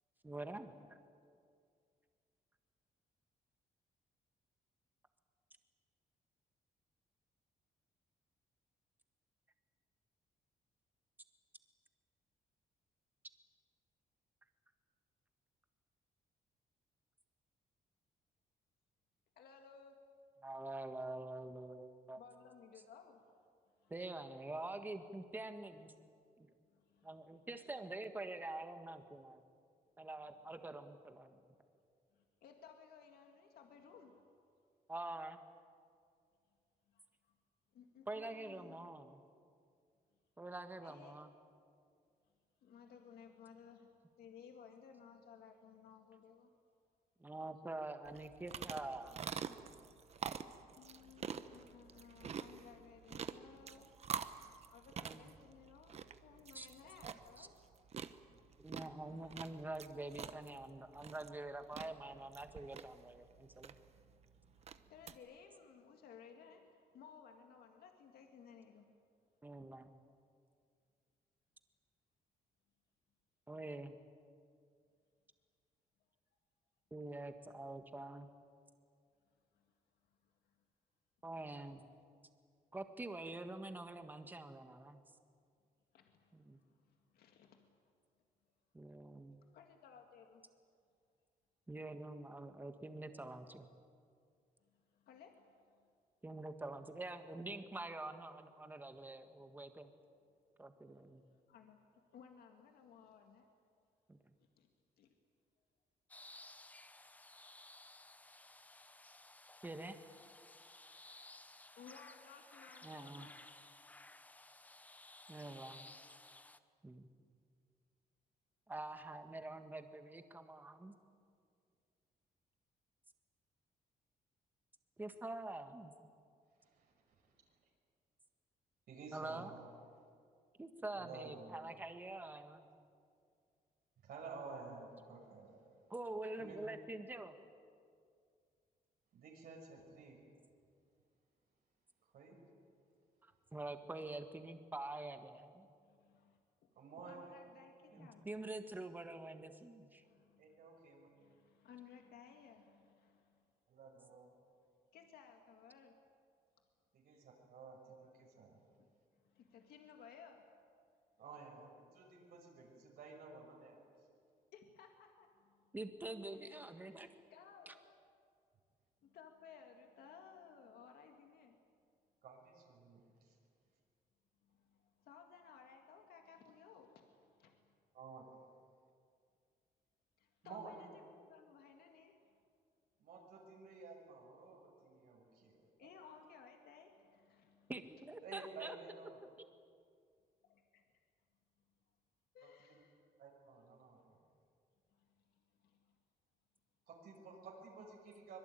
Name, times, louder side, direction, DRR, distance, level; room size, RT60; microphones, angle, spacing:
voice 1, 0.2-0.7 20.4-22.2 23.9-25.9 26.4-26.5 27.0-29.4 30.0-31.4 34.9-35.4 38.1-39.2 40.4-41.3 47.2-49.3 55.0-55.3 56.5-56.7 57.4-57.5 58.6-63.7 69.4-69.9 73.5-74.0 76.9-78.3 81.2-81.8 82.7-85.0 86.3-86.6 88.7-89.4 91.7-93.7 96.2-99.9 100.6-101.2 104.1-104.3 109.6-110.0 112.8-113.3 115.3-115.8 116.8-117.0 118.7-121.0 125.0-125.9 129.1-129.5 130.6-132.7 135.9-137.3 143.2-145.7 147.9-150.0 165.7-167.1 167.6-167.7 187.7-188.8, right 2 dB, 10° right, 7 dB, 1.6 m, -46 dB
voice 2, 19.4-20.0 22.2-23.2 23.8-23.9 26.7-27.1 32.1-34.2 36.9-37.3 37.7-38.9 40.8-41.2 42.6-43.9 44.2-46.5 50.2-54.0 54.7-57.5 64.4-68.9 79.5-79.7 81.7-81.8 85.9-87.8 89.5-90.4 94.7-95.9 101.3-103.5 104.6-104.7 105.0-105.1 111.8-113.4 145.8-146.4 147.1-148.2 150.0-150.6 151.2-153.4 154.9-156.0 158.8-158.9 159.2-160.4 164.5-165.7 166.4-168.0 169.0-171.6 174.4-177.6 180.2-182.1 185.8-187.7 190.4-190.8 192.3-193.0 194.9-196.0, left 7 dB, 80° left, 4 dB, 2.1 m, -60 dB
sound 1, 48.1-65.2, right 7 dB, 45° right, 1.0 m, -47 dB
sound 2, 106.1-116.6, left 2 dB, 10° left, 0.9 m, -58 dB
voice 3, 126.7-127.2 128.9-129.7 130.9-131.6 134.0-135.8 136.4-136.6 139.1-140.2 142.1-142.4 146.7-147.4 147.9-148.0 150.4-151.1 153.7-154.3 156.9-158.6 161.2-163.9 172.2-173.3 177.9-178.4 180.4-180.9 183.0-185.9 188.2-189.2 192.7-192.8 193.2-194.2 196.9-198.4, right 4 dB, 75° right, -1 dB, 5.9 m, -53 dB
24.5 x 22.5 x 9.2 m, 2.2 s
cardioid pair, 150°, 16 cm